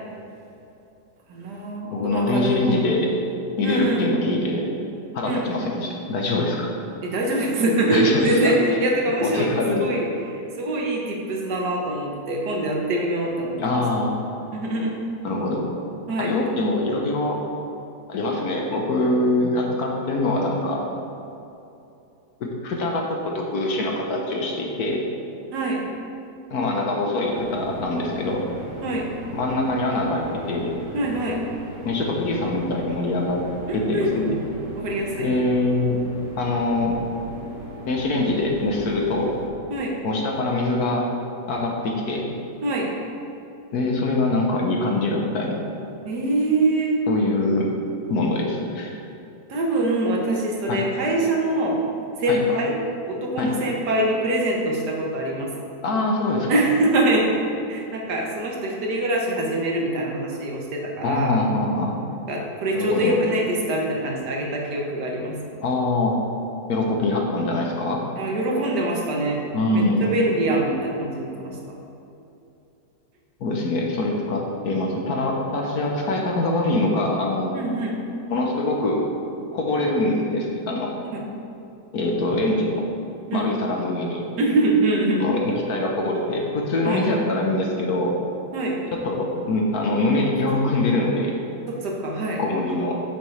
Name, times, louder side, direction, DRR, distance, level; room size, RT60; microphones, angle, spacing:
voice 1, 1.3-3.0 3.6-4.0 5.2-5.5 7.0-9.5 9.8-13.8 14.5-14.9 16.1-16.3 25.5-25.8 28.8-29.1 30.9-31.4 33.7-34.3 34.8-35.3 39.7-39.9 42.6-42.9 46.1-47.0 49.5-51.8 52.2-52.8 53.1-55.5 56.5-61.4 62.3-65.4 68.2-69.4 69.7-71.7 77.5-78.0 81.1-81.2 83.3-83.5 84.4-85.2 86.8-87.0 88.5-88.8 91.7-92.4, right 1 dB, 70° right, -1 dB, 1.6 m, -24 dB
voice 2, 1.9-3.1 3.6-4.7 5.1-6.7 7.9-8.5 9.2-9.9 13.6-14.1 15.2-15.7 16.2-17.4 18.1-20.8 22.4-25.0 26.5-28.4 29.3-30.7 31.8-33.4 33.7-34.4 35.2-36.0 36.4-37.0 37.9-39.3 40.0-41.1 41.5-42.3 43.7-45.6 47.1-47.7 48.1-48.9 50.7-50.8 52.3-52.4 53.4-53.5 55.8-56.6 61.0-62.0 62.7-63.2 65.6-66.2 66.7-68.0 69.5-70.1 73.4-77.6 78.3-79.0 79.5-80.9 81.9-82.8 83.3-84.2 85.2-88.2 88.9-91.3 92.4-93.0, left 2 dB, 65° left, 0 dB, 1.4 m, -24 dB
sound 1, 27.2-39.5, right 1 dB, 50° right, 1.2 m, -37 dB
8.8 x 6.7 x 3.3 m, 2.8 s
omnidirectional pair, 1.9 m